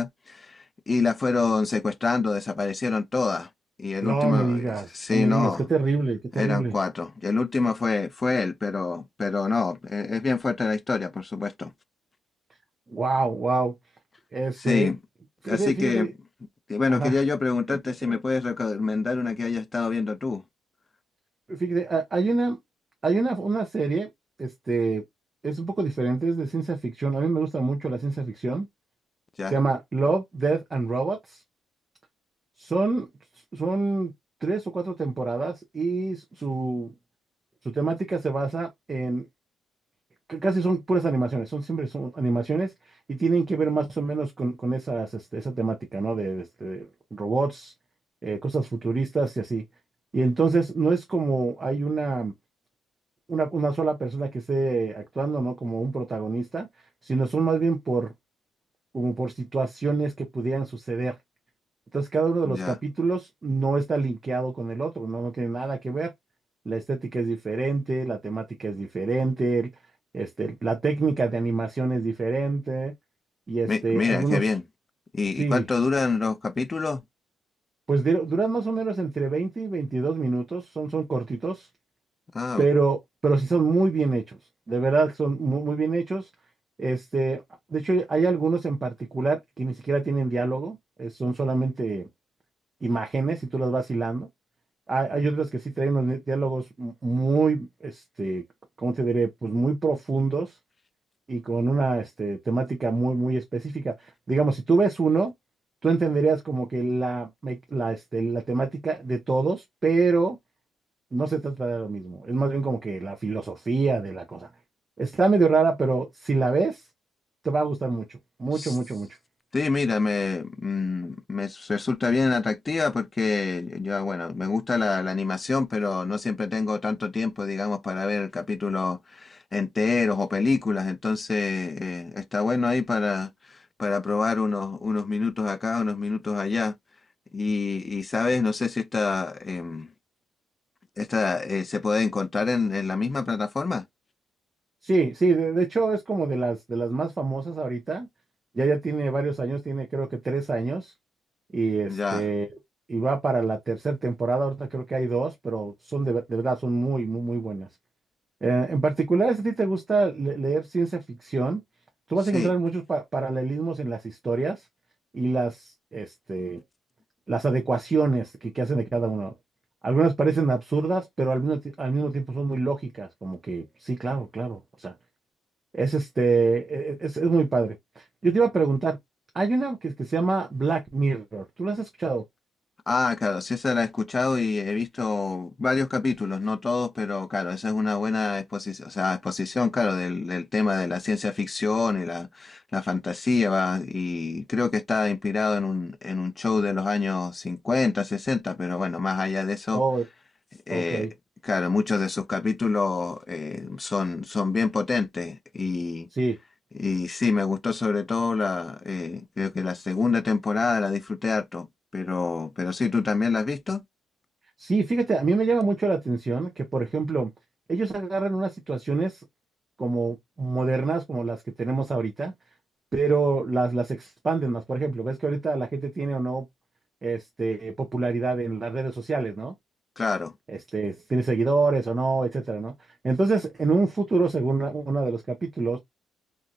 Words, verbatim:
y la fueron secuestrando, desaparecieron todas. Y el no último, me digas, sí, no, no, qué terrible, qué terrible. Eran cuatro. Y el último fue, fue él, pero, pero no, es, es bien fuerte la historia, por supuesto. Wow, wow. Este, sí, así que, que, bueno, ajá. Quería yo preguntarte si me puedes recomendar una que hayas estado viendo tú. Fíjate, hay una, hay una, una serie, este, es un poco diferente, es de ciencia ficción. A mí me gusta mucho la ciencia ficción. Ya. Se llama Love, Death and Robots. Son, son tres o cuatro temporadas y su, su temática se basa en, casi son puras animaciones, son siempre son animaciones y tienen que ver más o menos con, con esas, este, esa temática, ¿no? De, de robots, eh, cosas futuristas y así. Y entonces no es como hay una, una, una sola persona que esté actuando, ¿no? Como un protagonista, sino son más bien por, como por situaciones que pudieran suceder. Entonces cada uno de los yeah. capítulos no está linkeado con el otro, ¿no? No tiene nada que ver. La estética es diferente, la temática es diferente, este, la técnica de animación es diferente. Y este, Mira, algunos, qué bien. ¿Y, sí. ¿Y cuánto duran los capítulos? Pues de, duran más o menos entre veinte y veintidós minutos, son, son cortitos, ah, pero, pero sí son muy bien hechos, de verdad son muy, muy bien hechos. Este, de hecho hay algunos en particular que ni siquiera tienen diálogo, son solamente imágenes y tú las vas hilando. Hay, hay otros que sí traen unos diálogos muy, este, ¿cómo te diré? Pues muy profundos y con una este, temática muy, muy específica. Digamos, si tú ves uno, tú entenderías como que la, la, este, la temática de todos, pero no se trata de lo mismo. Es más bien como que la filosofía de la cosa. Está medio rara, pero si la ves, te va a gustar mucho. Mucho, mucho, mucho. Sí, mira, me, me resulta bien atractiva porque yo, bueno, me gusta la, la animación, pero no siempre tengo tanto tiempo, digamos, para ver capítulos enteros o películas. Entonces, eh, está bueno ahí para... para probar unos, unos minutos acá, unos minutos allá. Y, y sabes, no sé si esta, eh, esta eh, se puede encontrar en, en la misma plataforma. Sí, sí, de, de hecho es como de las, de las más famosas ahorita. Ya ya tiene varios años, tiene creo que tres años. Y, este, y va para la tercera temporada, ahorita creo que hay dos, pero son de, de verdad, son muy, muy, muy buenas. Eh, en particular, si a ti te gusta le, leer ciencia ficción, tú vas a encontrar sí. muchos pa paralelismos en las historias y las, este, las adecuaciones que, que hacen de cada uno. Algunas parecen absurdas, pero al mismo, al mismo tiempo son muy lógicas, como que, sí, claro, claro. O sea, es, este, es, es muy padre. Yo te iba a preguntar, hay una que, que se llama Black Mirror. ¿Tú la has escuchado? Ah, claro, sí, esa la he escuchado y he visto varios capítulos, no todos, pero claro, esa es una buena exposición, o sea, exposición, claro, del, del tema de la ciencia ficción y la, la fantasía, ¿va? Y creo que está inspirado en un, en un show de los años cincuenta, sesenta, pero bueno, más allá de eso, oh, eh, okay. claro, muchos de sus capítulos eh, son, son bien potentes y... Sí. Y sí, me gustó sobre todo la, eh, creo que la segunda temporada la disfruté harto. Pero, pero sí, ¿tú también la has visto? Sí, fíjate, a mí me llama mucho la atención que, por ejemplo, ellos agarran unas situaciones como modernas, como las que tenemos ahorita, pero las, las expanden más. Por ejemplo, ves que ahorita la gente tiene o no este, popularidad en las redes sociales, ¿no? Claro. Este, tiene seguidores o no, etcétera, ¿no? Entonces, en un futuro, según una, uno de los capítulos,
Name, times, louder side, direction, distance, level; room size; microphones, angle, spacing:
voice 1, 0.0-3.5 3.8-5.6 6.4-11.7 14.6-15.0 15.4-16.1 16.7-20.4 29.4-29.5 62.5-62.8 73.6-74.6 75.1-77.0 82.3-82.7 118.5-118.8 119.5-136.7 137.3-139.9 141.0-143.8 151.9-152.3 162.3-162.5 182.9-199.8 200.7-201.1 201.4-206.1 206.7-211.7 211.9-213.8 230.0-230.3, left 4 dB, 30° left, 0.4 m, -26 dB
voice 2, 4.0-6.8 12.9-13.7 14.3-14.9 15.4-16.1 16.9-17.2 17.7-17.8 18.1-18.2 21.5-22.6 23.0-24.1 24.4-25.0 25.4-28.7 29.5-31.4 32.6-33.1 33.5-34.1 34.4-36.9 37.6-39.3 40.3-42.7 43.1-46.9 47.1-47.7 48.2-49.6 50.1-52.3 53.3-56.7 57.0-58.1 58.9-61.1 61.9-66.1 66.7-69.7 70.1-72.9 73.5-74.4 75.4-75.7 77.9-81.7 82.6-84.4 84.7-86.3 86.8-87.4 87.7-92.1 92.8-94.3 94.9-98.4 98.8-100.5 101.3-103.9 104.3-105.3 105.8-110.4 111.1-114.5 115.0-116.8 117.4-119.1 144.8-148.1 148.5-150.9 151.5-152.5 152.9-157.7 158.4-161.6 162.1-164.6 165.1-166.6 167.3-169.3 169.8-174.9 175.7-179.0 179.3-182.2 199.7-200.1 200.7-201.1 206.1-206.4 214.6-217.3 217.7-219.2 219.8-222.3 222.9-226.5 227.0-229.5 230.5-232.7 233.0-235.8, right 3 dB, 30° right, 0.6 m, -26 dB
3.0 x 2.5 x 2.6 m
cardioid pair, 90°, 0 cm